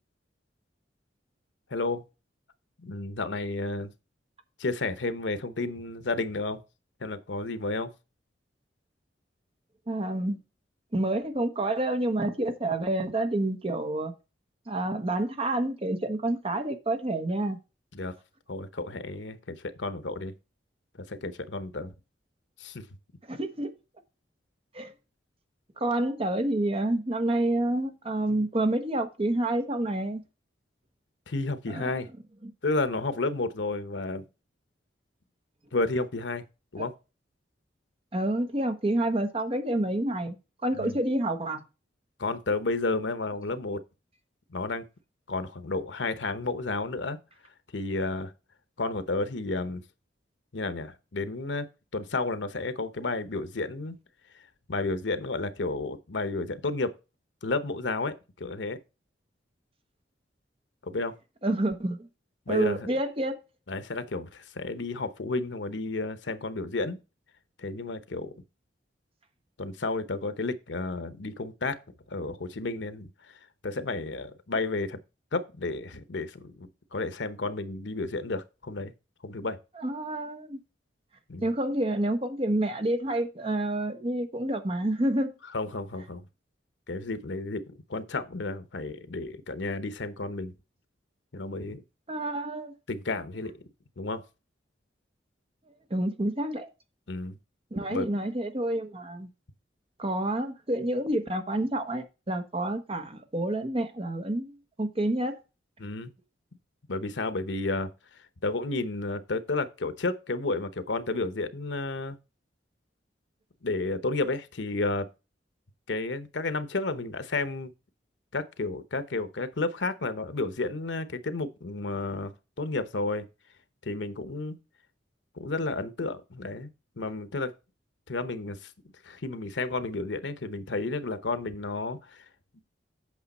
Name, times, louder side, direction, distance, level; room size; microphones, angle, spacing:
voice 1, 1.7-2.0 2.8-3.9 4.6-6.6 7.0-7.9 17.9-18.1 18.5-20.3 21.1-21.9 22.6-22.8 31.3-32.1 32.6-34.2 35.7-36.4 36.7-36.9 40.8-41.0 42.2-43.8 44.5-44.9 45.3-47.2 47.7-48.3 48.8-49.8 50.5-51.7 51.9-54.0 54.7-56.9 57.4-58.8 60.8-61.1 62.5-62.8 63.7-67.0 67.6-68.3 69.6-71.8 72.1-73.3 73.6-75.0 75.3-78.9 79.2-79.6 81.3-81.5 85.5-86.2 86.9-90.5 91.3-91.8 92.9-93.5 94.0-94.2 97.1-97.4 97.9-98.1 105.8-106.1 106.9-107.9 108.4-112.2 113.6-115.1 115.9-117.7 118.3-123.3 123.8-124.6 125.4-126.7 127.0-127.5 128.1-128.7 129.0-132.2, left 3 dB, 80° left, 0.9 m, -32 dB
voice 2, 9.9-10.4 10.9-14.1 14.7-17.6 23.3-23.7 24.7-24.9 25.8-30.2 31.7-31.9 32.4-32.5 36.8-36.9 38.1-40.4 40.6-41.6 61.4-62.1 62.5-63.4 79.8-80.6 81.4-85.3 92.1-92.7 95.9-96.7 97.7-99.3 100.0-105.4, right 1 dB, 35° right, 1.1 m, -28 dB
8.5 x 6.0 x 4.2 m
head